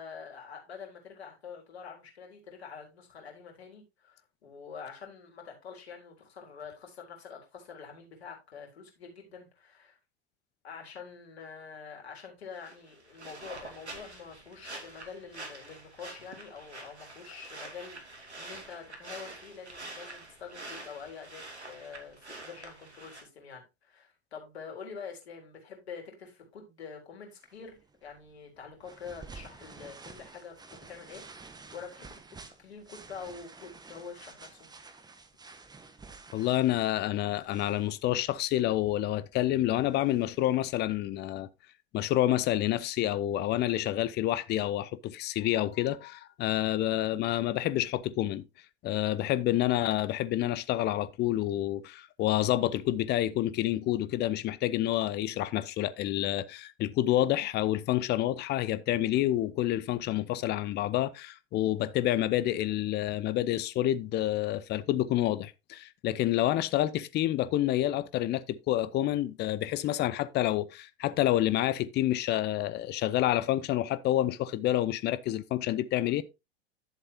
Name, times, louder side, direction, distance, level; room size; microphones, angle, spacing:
voice 1, 0.0-10.0 10.6-34.7, left 6 dB, 70° left, 3.9 m, -46 dB
sound 1, 12.5-23.2, right 2 dB, 85° right, 2.4 m, -46 dB
sound 2, 27.4-41.1, right 4 dB, 10° right, 1.2 m, -52 dB
voice 2, 36.3-41.5 41.9-48.5 48.8-76.2, left 14 dB, 30° left, 0.7 m, -28 dB
11.0 x 7.4 x 2.8 m
figure-of-eight pair, 90°, 33 cm